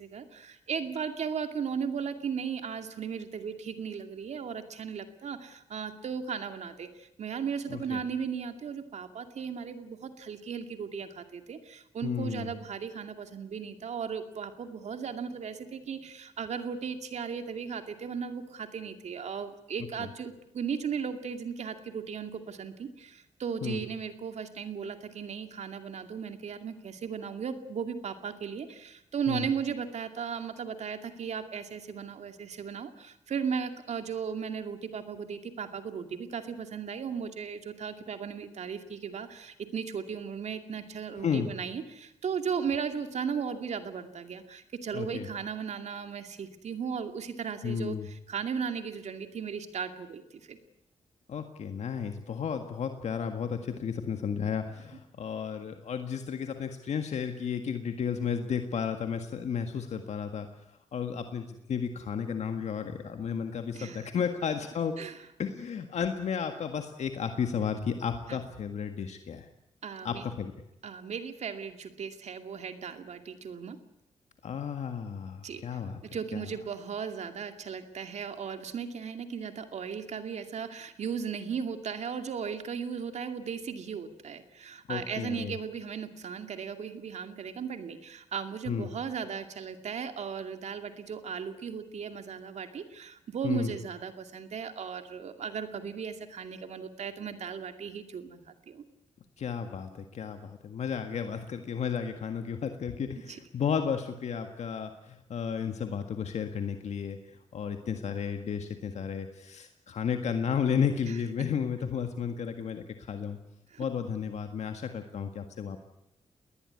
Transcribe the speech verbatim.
घर। एक बार क्या हुआ कि उन्होंने बोला कि नहीं आज थोड़ी मेरी तबीयत ठीक नहीं लग रही है और अच्छा नहीं लगता अ, तो खाना बना दे। मैं यार मेरे से तो ओके। बनानी भी नहीं आती और जो पापा थे हमारे वो बहुत हल्की-हल्की रोटियाँ खाते थे। उनको ज़्यादा हुँ, भारी खाना पसंद भी नहीं था और पापा बहुत ज़्यादा मतलब ऐसे थे कि अगर रोटी अच्छी आ रही है तभी खाते थे वरना वो खाते नहीं थे। अ, एक ओके। आध जो गिने-चुने लोग थे जिनके हाथ की रोटियाँ उनको पसंद थी। तो जी हुँ, ने मेरे को फर्स्ट टाइम बोला था कि नहीं खाना बना दो। मैंने कहा यार मैं कैसे बनाऊँगी और वो भी पापा के लिए। तो उन्होंने हुँ, मुझे बताया था मतलब बताया था कि आप ऐसे-ऐसे बनाओ, ऐसे-ऐसे बनाओ। फिर मैं अ, जो मैंने रोटी पापा को दी थी, पापा को रोटी भी काफ़ी पसंद आई और मुझे जो था कि पापा ने मेरी तारीफ़ की कि वाह! इतनी छोटी उम्र में इतना अच्छा रोटी हुँ, बनाई है। तो जो मेरा जो उत्साह ना वो और भी ज़्यादा बढ़ता गया कि चलो भई ओके। खाना बनाना मैं सीखती हूँ और उसी तरह से जो हुँ। खाने बनाने की जो जर्नी थी मेरी स्टार्ट हो गई थी फिर। Okay, nice. बहुत, बहुत प्यारा, बहुत अच्छे तरीके से आपने समझाया और और जिस तरीके से आपने एक्सपीरियंस शेयर किए, एक-एक डिटेल्स मैं देख पा रहा था, मैं स महसूस कर पा रहा था और आपने जितने भी खाने का नाम लिया और यार मेरे मन का भी सब था कि मैं खा जाऊँ। अंत में आपका बस एक आखिरी सवाल कि आपका हाँ। फ़ेवरेट डिश क्या है? अ, मे आपका फ़ेवरेट? अ, मेरी फ़ेवरेट जो डिश है वो है दाल-बाटी चूरमा। आह! जी, क्या बात है, जो कि क्या मुझे बात बहुत ज़्यादा अच्छा लगता है और उसमें क्या है ना कि ज़्यादा ऑयल का भी ऐसा यूज़ नहीं होता है और जो ऑयल का यूज़ होता है वो देसी घी होता है। अ, ओके। ऐसा नहीं है कि वो भी हमें नुकसान करेगा, कोई भी हार्म करेगा बट नहीं। अ, मुझे बहुत हुँ, ज़्यादा अच्छा लगता है और दाल-बाटी जो आलू की होती है मसाला बाटी, वो मुझे हुँ। ज़्यादा पसंद है और अगर कभी भी ऐसा खाने का मन होता है तो मैं दाल-बाटी ही चूरमा खाती हूँ। क्या बात है! क्या बात है! मज़ा आ गया बात करके, मज़ा आ गया खानों की बात करके। जी। बहुत-बहुत शुक्रिया आपका अ, इन सब बातों को शेयर करने के लिए और इतने सारे डिश, इतने सारे खाने का नाम लेने के लिए मेरे मुँह में तो बस मन करा कि मैं जाके खा जाऊँ। बहुत-बहुत धन्यवाद। मैं आशा करता हूँ कि आपसे वाप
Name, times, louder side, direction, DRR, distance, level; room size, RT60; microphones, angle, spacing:
voice 1, 0.0-50.6 63.7-64.1 65.0-65.2 68.3-68.4 69.8-70.3 70.8-73.8 75.4-75.8 76.1-98.8 103.3-103.4 111.1-111.2 113.7-113.8, right 6 dB, 75° right, 8 dB, 2.4 m, -36 dB
voice 2, 7.7-8.0 12.0-12.5 20.0-20.1 23.6-23.8 29.3-29.4 41.2-41.5 44.9-45.3 47.6-48.1 51.3-60.5 60.9-64.9 65.4-69.5 70.0-70.5 74.4-76.0 76.3-76.4 84.9-85.5 88.7-88.9 93.4-93.7 99.4-107.2 107.5-113.4 113.8-115.8, left 7 dB, 75° left, 7 dB, 1.8 m, -33 dB
20.5 x 19.5 x 9.7 m, 0.87 s
cardioid pair, 105°, 12 cm